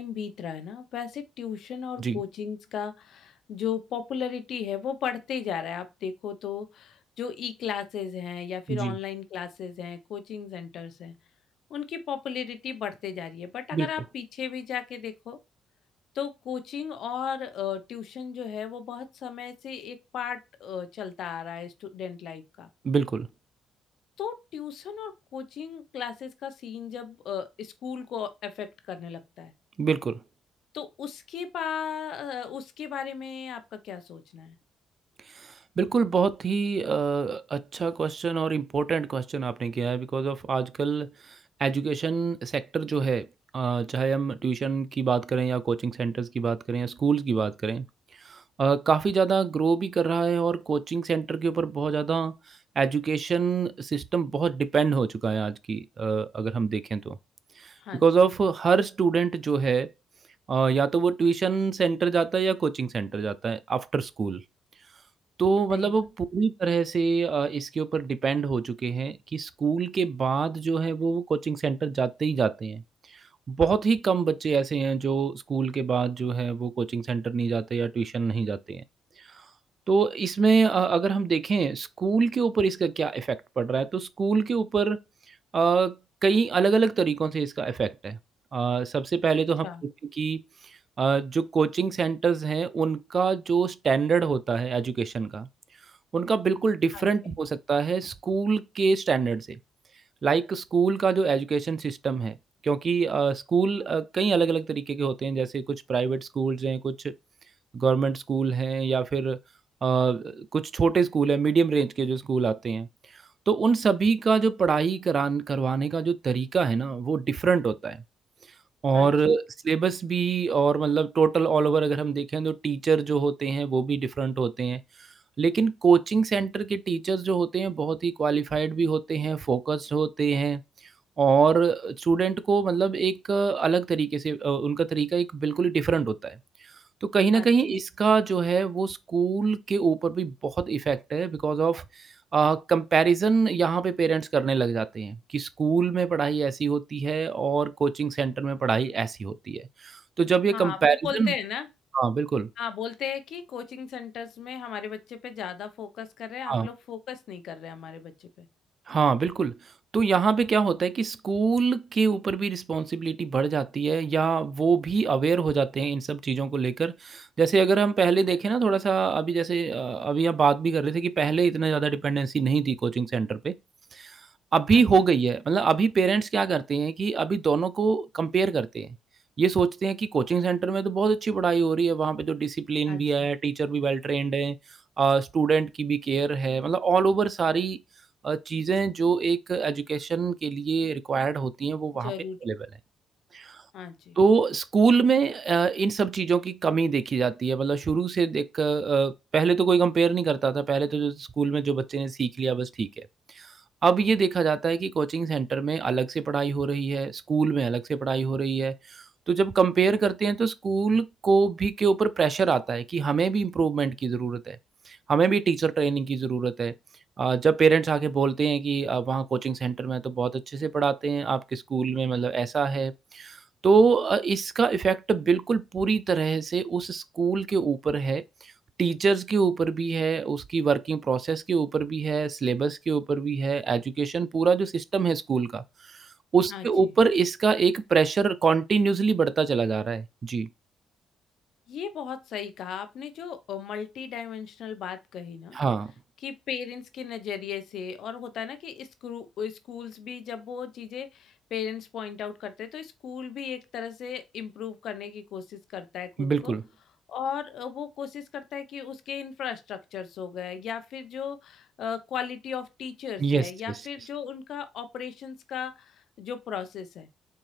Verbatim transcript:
Time बीत रहा है ना, वैसे ट्यूशन और जी, कोचिंग्स का जो पॉपुलैरिटी है वो बढ़ते ही जा रहा है। आप देखो तो जो ई क्लासेस हैं या फिर जी, ऑनलाइन क्लासेस हैं, कोचिंग सेंटर्स हैं, उनकी पॉपुलैरिटी बढ़ते जा रही है। बट अगर बिल्कुल। आप पीछे भी जाके देखो तो कोचिंग और अ, ट्यूशन जो है वो बहुत समय से एक पार्ट अ, चलता आ रहा है स्टूडेंट लाइफ का। बिल्कुल। तो ट्यूशन और कोचिंग क्लासेस का सीन जब अ, स्कूल को अफेक्ट करने लगता है, बिल्कुल। तो उसके बा अ, उसके बारे में आपका क्या सोचना है? बिल्कुल, बहुत ही अ, अच्छा क्वेश्चन और इम्पोर्टेंट क्वेश्चन आपने किया है बिकॉज़ ऑफ़ आजकल एजुकेशन सेक्टर जो है अ, चाहे हम ट्यूशन की बात करें या कोचिंग सेंटर्स की बात करें या स्कूल्स की बात करें अ, काफ़ी ज़्यादा ग्रो भी कर रहा है और कोचिंग सेंटर के ऊपर बहुत ज़्यादा एजुकेशन सिस्टम बहुत डिपेंड हो चुका है आज की अ, अगर हम देखें तो। हाँ because ji. Of her student जो है अ, या तो वो ट्यूशन सेंटर जाता है या कोचिंग सेंटर जाता है आफ्टर स्कूल। तो सही मतलब वो बात। पूरी तरह से अ, इसके ऊपर डिपेंड हो चुके हैं कि स्कूल के बाद जो है वो वो कोचिंग सेंटर जाते ही जाते हैं। बहुत ही कम बच्चे ऐसे हैं जो स्कूल के बाद जो है वो कोचिंग सेंटर नहीं जाते या ट्यूशन नहीं जाते हैं। तो इसमें अ, अगर हम देखें स्कूल के ऊपर इसका क्या इफ़ेक्ट पड़ रहा है, तो स्कूल के ऊपर अ, कई अलग-अलग तरीकों से इसका इफ़ेक्ट है। अ, सबसे पहले तो हम अच्छा। देखें कि अ, जो कोचिंग सेंटर्स हैं, उनका जो स्टैंडर्ड होता है एजुकेशन का, उनका बिल्कुल हाँ डिफरेंट जी। हो सकता है स्कूल के स्टैंडर्ड से। लाइक स्कूल का जो एजुकेशन सिस्टम है क्योंकि अ, स्कूल अ, कई अलग-अलग तरीके के होते हैं, जैसे कुछ प्राइवेट स्कूल्स हैं, कुछ गवर्नमेंट स्कूल हैं या फिर अ, कुछ छोटे स्कूल हैं, मीडियम रेंज के जो स्कूल आते हैं। तो उन सभी का जो पढ़ाई करान करवाने का जो तरीका है ना, वो डिफरेंट होता है हाँ और जी। सिलेबस भी और मतलब टोटल ऑल ओवर अगर हम देखें तो टीचर जो होते हैं, वो भी डिफरेंट होते हैं। लेकिन कोचिंग सेंटर के टीचर्स जो होते हैं, बहुत ही क्वालिफ़ाइड भी होते हैं, फ़ोकस्ड होते हैं और स्टूडेंट को मतलब एक अलग तरीके से अ, उनका तरीका एक बिल्कुल ही डिफरेंट होता है। तो कहीं न हाँ कहीं जी। इसका जो है वो स्कूल के ऊपर भी बहुत इफ़ेक्ट है बिकॉज़ ऑफ़ अ, कंपैरिज़न यहाँ पे पेरेंट्स करने लग जाते हैं कि स्कूल में पढ़ाई ऐसी होती है और कोचिंग सेंटर में पढ़ाई ऐसी होती है। तो जब ये हाँ, वो बोलते कंपैरिज़न हैं ना। हाँ, बिल्कुल। हाँ, बोलते हैं कि कोचिंग सेंटर्स में हमारे बच्चे पे ज़्यादा फ़ोकस कर रहे हैं, आप हाँ। लोग फ़ोकस नहीं कर रहे हैं हमारे बच्चे पे। हाँ, बिल्कुल। तो यहाँ पे क्या होता है कि स्कूल के ऊपर भी रिस्पॉन्सिबिलिटी बढ़ जाती है या वो भी अवेयर हो जाते हैं इन सब चीज़ों को लेकर। जैसे अगर हम पहले देखें ना थोड़ा-सा अभी जैसे अ, अभी आप बात भी कर रहे थे कि पहले इतना ज़्यादा डिपेंडेंसी नहीं थी कोचिंग सेंटर पे। अभी हाँ हो जी। गई है, मतलब अभी पेरेंट्स क्या करते हैं कि अभी दोनों को कंपेयर करते हैं। ये सोचते हैं कि कोचिंग सेंटर में तो बहुत अच्छी पढ़ाई हो रही है, वहाँ पे तो डिसिप्लिन हाँ भी जी। है, टीचर भी वेल ट्रेन्ड हैं अ, स्टूडेंट की भी केयर है, मतलब ऑल ओवर सारी अ, चीज़ें जो एक एजुकेशन के लिए रिक्वायर्ड होती हैं, वो वहाँ पे ज़रूरी। अवेलेबल हैं। हाँ जी। तो स्कूल में अ, इन सब चीज़ों की कमी देखी जाती है, मतलब शुरू से देख अ, पहले तो कोई कंपेयर नहीं करता था, पहले तो जो स्कूल में जो बच्चे ने सीख लिया बस ठीक है। अब ये देखा जाता है कि कोचिंग सेंटर में अलग से पढ़ाई हो रही है, स्कूल में अलग से पढ़ाई हो रही है। तो जब कंपेयर करते हैं तो स्कूल को भी के ऊपर प्रेशर आता है कि हमें भी इम्प्रूवमेंट की ज़रूरत है, हमें भी टीचर ट्रेनिंग की ज़रूरत है। अ, जब पेरेंट्स आके बोलते हैं कि अ, वहाँ कोचिंग सेंटर में तो बहुत अच्छे से पढ़ाते हैं, आपके स्कूल में मतलब ऐसा है। तो अ, इसका इफ़ेक्ट बिल्कुल पूरी तरह से उस स्कूल के ऊपर है, टीचर्स के ऊपर भी है, उसकी वर्किंग प्रोसेस के ऊपर भी है, सिलेबस के ऊपर भी है, एजुकेशन पूरा जो सिस्टम है स्कूल का, हाँ उसके जी। ऊपर इसका एक प्रेशर कंटीन्यूअसली बढ़ता चला जा रहा है। जी। ये बहुत सही कहा आपने जो मल्टी डायमेंशनल बात कही ना, हाँ, कि पेरेंट्स के नज़रिए से और होता है ना कि स्क्रू स्कूल्स भी जब वो चीज़ें पेरेंट्स पॉइंट आउट करते हैं तो स्कूल भी एक तरह से इम्प्रूव करने की कोशिश करता है खुद को। बिल्कुल। और अ, वो कोशिश करता है कि उसके इंफ्रास्ट्रक्चर्स हो गए या फिर जो क्वालिटी ऑफ टीचर्स है यस, या यस, फिर यस। जो उनका ऑपरेशंस का जो प्रोसेस है,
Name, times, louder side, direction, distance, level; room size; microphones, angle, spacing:
voice 1, 0.0-11.2 11.7-15.4 16.1-22.7 24.2-29.5 30.7-34.6 57.8-58.3 65.7-66.0 89.3-89.8 96.9-97.1 118.9-119.3 137.3-137.5 150.5-150.8 151.0-151.7 152.6-158.5 174.7-174.8 182.9-183.0 192.0-192.4 193.7-194.2 236.5-236.9 241.7-245.6 246.2-256.5 257.1-267.1, left 8 dB, 75° left, 0.8 m, -36 dB
voice 2, 22.8-23.3 29.8-30.2 35.8-41.1 41.6-43.3 43.5-47.8 48.3-52.3 52.8-57.2 57.6-57.7 58.0-59.9 60.5-64.4 65.4-72.8 73.5-78.8 79.9-85.0 85.5-88.2 88.5-89.7 90.2-90.4 91.0-95.5 96.1-99.6 100.2-102.4 102.6-106.9 107.7-109.4 109.8-112.9 113.5-118.0 118.8-124.8 125.4-130.6 131.2-136.4 137.0-142.0 142.3-151.3 151.9-152.5 156.5-156.7 158.9-159.5 159.9-173.5 173.9-174.2 174.5-178.9 179.4-184.6 185.0-187.8 188.2-192.1 192.4-192.6 193.3-193.6 194.2-203.0 203.4-203.5 203.8-214.6 214.9-216.7 217.2-228.5 228.8-235.6 235.9-236.0 236.3-240.5 245.5-245.9 256.2-256.6 263.2-263.5, right 5 dB, 45° right, 0.5 m, -25 dB
4.4 x 3.6 x 3.3 m
cardioid pair, 90°, 0 cm